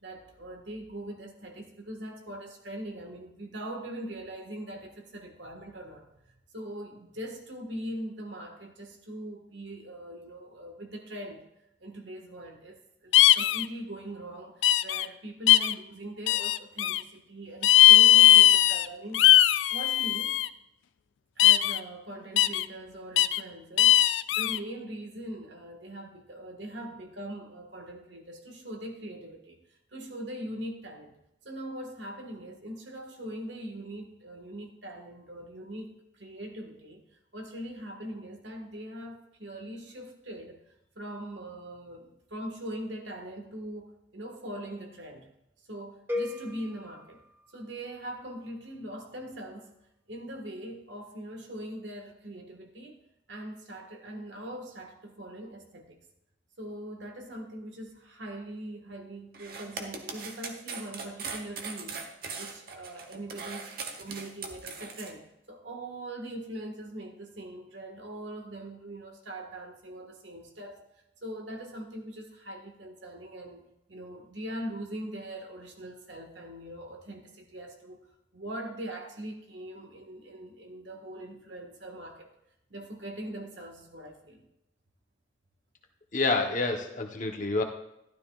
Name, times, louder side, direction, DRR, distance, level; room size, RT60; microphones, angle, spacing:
voice 1, 0.0-6.1 6.5-11.4 11.8-19.3 19.7-20.4 21.3-31.1 31.4-37.0 37.3-40.6 40.9-45.3 45.7-47.2 47.5-49.7 50.1-53.0 53.3-56.0 56.6-65.2 65.5-70.8 71.2-78.1 78.3-82.3 82.7-84.4, right 1 dB, 75° right, 3 dB, 1.7 m, -41 dB
sound 1, 13.1-13.6 14.6-15.0 15.5-15.7 16.3-17.0 17.6-18.8 19.1-20.5 21.4-21.8 22.4-22.6 23.2-23.4 23.8-24.6, left 14 dB, 75° left, 0.3 m, -19 dB
sound 2, 46.1-48.2, left 2 dB, 10° right, 0.9 m, -37 dB
sound 3, 59.3-65.1, right 4 dB, 50° right, 1.1 m, -39 dB
voice 2, 86.1-87.6, left 3 dB, 40° left, 3 dB, 1.0 m, -28 dB
12.5 x 12.0 x 2.4 m, 0.82 s
head